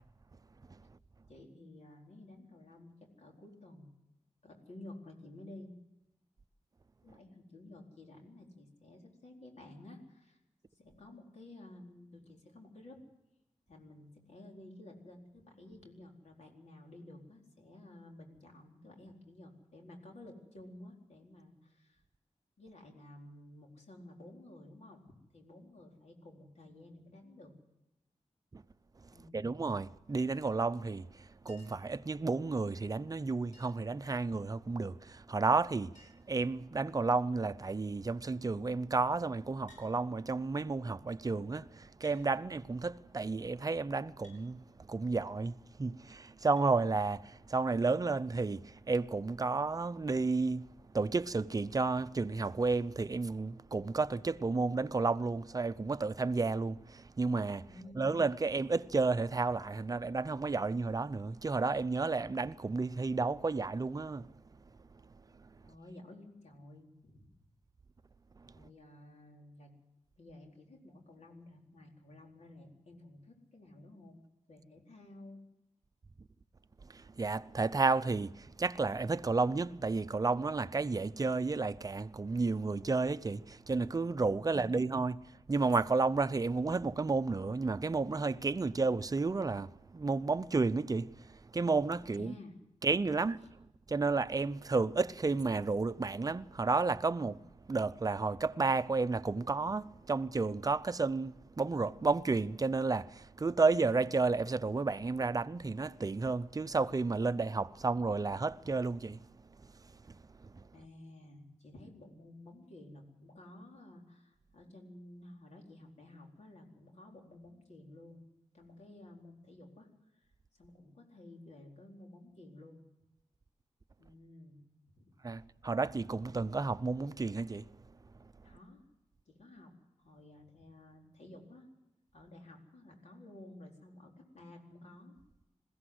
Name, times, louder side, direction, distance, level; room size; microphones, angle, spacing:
voice 1, 1.3-3.9 4.4-5.7 7.0-10.4 10.7-13.0 13.7-22.0 22.6-27.5 29.1-29.6 57.7-58.3 65.6-67.3 68.5-69.7 70.2-74.2 74.5-75.4 84.4-84.9 92.1-92.6 110.7-118.2 118.5-122.8 124.0-124.7 125.0-125.1 128.4-128.8 129.3-131.7 132.1-135.2, left 1 dB, 65° left, 4.2 m, -53 dB
voice 2, 29.3-50.7 50.9-57.7 58.0-64.3 76.9-85.2 85.5-92.3 92.8-93.5 93.9-97.4 97.7-109.2 110.4-110.5 125.2-127.6, right 3 dB, 30° right, 0.6 m, -32 dB
Chink clink, 31.5-31.9 33.5-33.9 35.3-35.4 35.6-35.7 36.0-36.4 37.2-37.5 39.7-39.9 41.0-41.1 42.0-42.3 44.2-44.4 46.6-46.7 48.2-48.3, left 2 dB, 85° left, 7.9 m, -61 dB
21.5 x 16.0 x 7.8 m
wide cardioid pair, 90°, 12 cm